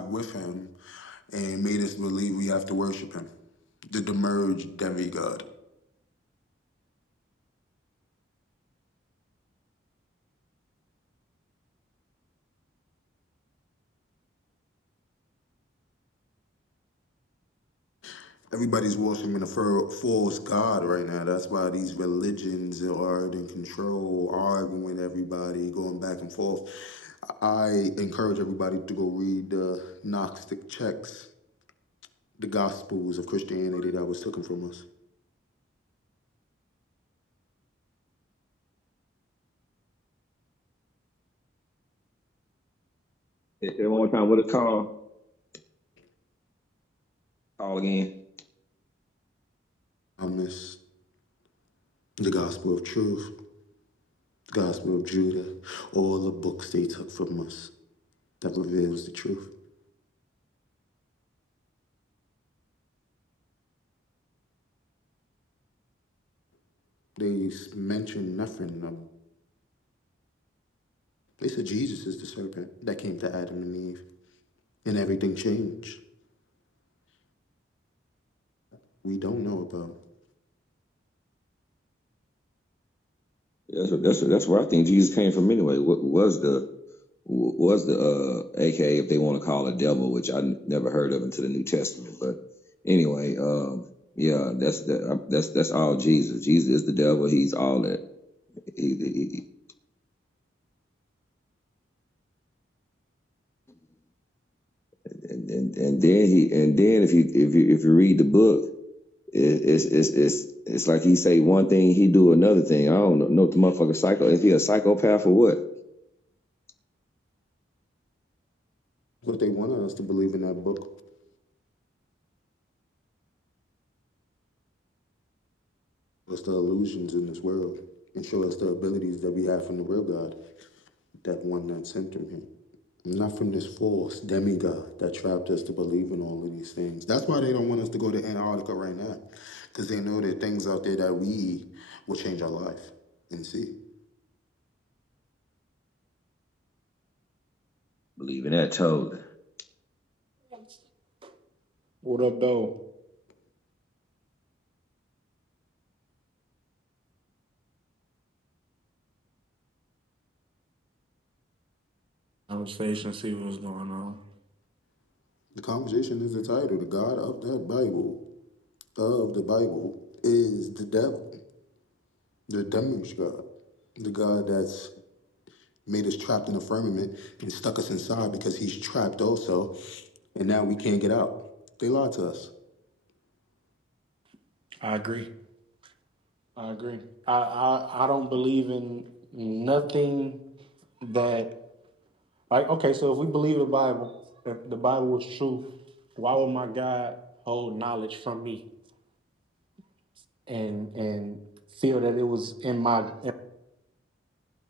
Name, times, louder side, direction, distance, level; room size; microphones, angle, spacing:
voice 1, 0.0-3.3 3.9-5.4 18.0-31.3 32.4-34.8 50.2-50.8 52.2-53.3 54.5-57.7 58.4-59.4 67.2-69.1 71.4-74.0 74.8-76.0 79.0-79.9 119.2-120.9 126.3-127.8 128.1-130.3 131.2-132.5 133.0-142.8 143.3-143.8 165.5-168.2 169.0-170.0 170.2-171.2 172.5-173.4 174.0-174.9 175.9-180.0 180.3-181.3 181.8-182.5, left 2 dB, 85° left, 0.9 m, -28 dB
voice 2, 43.6-44.9 47.6-48.1 83.7-86.6 87.3-92.4 92.8-93.8 94.2-98.0 98.8-99.4 105.2-108.7 109.3-115.6 148.2-149.2, left 1 dB, 15° left, 0.4 m, -22 dB
voice 3, 152.0-152.7 162.5-164.2 184.8-185.3 186.6-189.1 189.3-190.4 191.0-191.5 192.5-194.1 194.4-195.6 196.2-197.2 197.5-198.6 200.5-201.4 201.8-203.3, right 2 dB, 25° right, 0.7 m, -27 dB
16.0 x 11.0 x 3.5 m
head